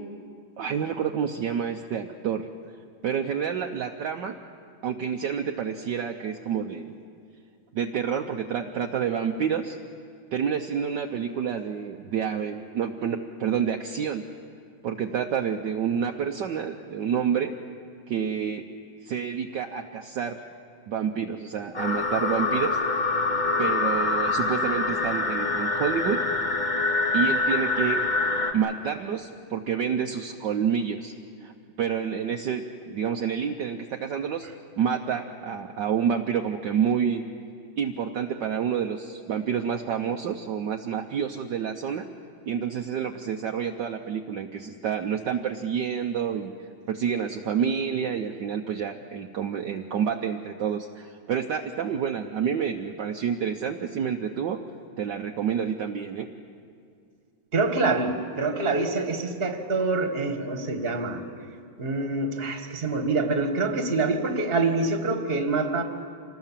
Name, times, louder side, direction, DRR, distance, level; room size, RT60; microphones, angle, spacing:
voice 1, 0.6-2.5 3.0-4.3 4.8-7.0 7.7-9.8 10.3-14.2 14.8-17.5 18.1-18.7 19.0-20.4 20.9-22.8 23.6-26.2 27.1-28.0 28.5-31.1 31.4-34.5 34.8-37.2 37.8-42.0 42.5-46.5 46.9-54.6 55.0-56.3, right 7 dB, 65° right, 3 dB, 1.3 m, -28 dB
sound 1, 21.7-28.5, left 3 dB, 25° left, 1.2 m, -25 dB
voice 2, 57.5-61.2 61.8-65.8, right 3 dB, 30° right, 6 dB, 1.6 m, -26 dB
26.5 x 19.5 x 7.4 m, 2.3 s
omnidirectional pair, 2.4 m